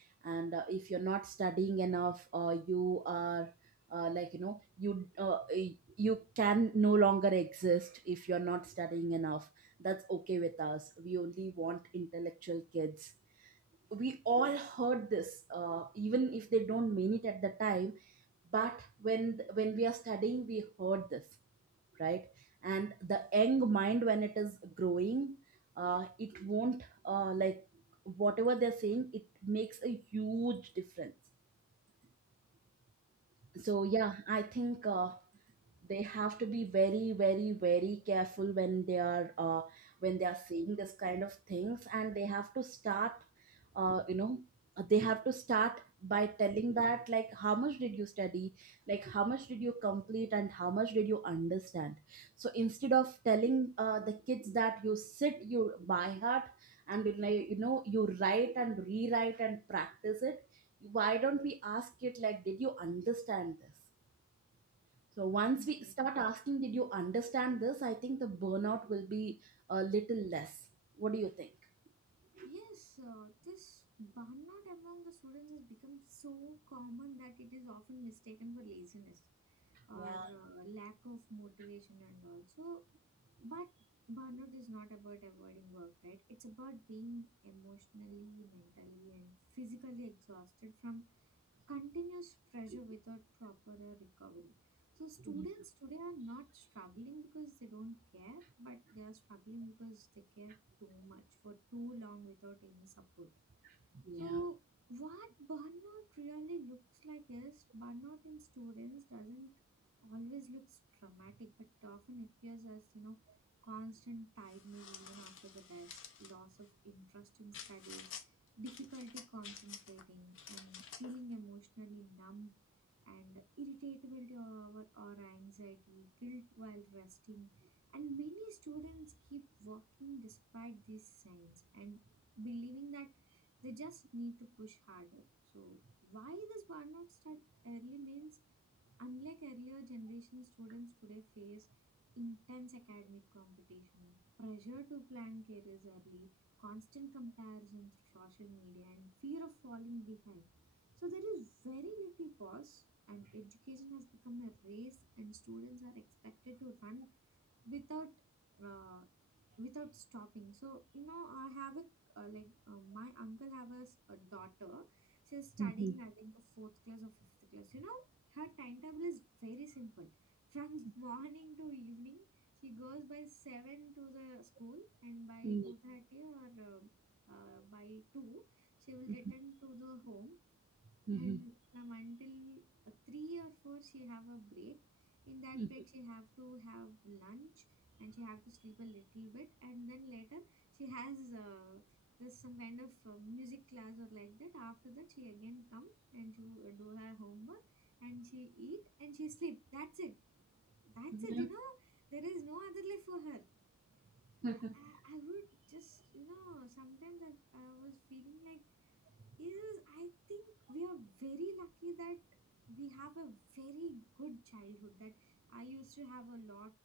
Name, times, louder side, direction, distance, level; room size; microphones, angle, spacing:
voice 1, 0.2-3.5 3.9-9.5 9.8-13.1 13.9-18.0 18.5-21.2 22.0-22.3 22.6-25.4 25.8-27.7 28.1-31.1 33.5-35.2 35.9-43.2 43.7-44.4 44.8-60.4 60.8-63.6 65.2-70.6 71.0-71.5 72.4-72.5 80.0-80.3 95.4-95.5 104.1-104.4 165.6-165.9 175.4-175.7 181.1-181.4 185.5-185.7 201.1-201.5 204.4-204.7, right 5 dB, 40° right, 0.4 m, -34 dB
voice 2, 65.6-65.9 72.4-79.2 79.9-82.8 83.4-83.7 84.1-91.0 91.7-94.5 95.0-100.5 100.8-103.3 104.2-104.6 104.9-109.5 110.0-111.5 111.8-113.2 113.6-115.9 116.2-118.1 118.6-122.5 123.1-127.5 127.9-132.0 132.4-135.2 135.5-138.4 139.0-141.7 142.2-146.3 146.6-150.5 151.0-157.1 157.6-158.1 158.6-159.1 159.6-161.9 162.2-167.1 167.5-168.1 168.3-170.1 170.5-172.2 172.6-176.9 177.3-178.4 178.9-180.4 181.1-184.8 185.2-187.5 188.0-190.4 190.8-191.8 192.2-197.6 198.0-200.2 200.9-201.8 202.1-203.4 204.5-208.6 209.4-212.2 212.7-216.7, right 3 dB, 75° right, 0.9 m, -49 dB
sound 1, 114.5-116.3 117.5-118.3 118.7-120.0 120.3-121.2, left 7 dB, 65° left, 0.9 m, -52 dB
7.0 x 3.0 x 4.4 m
head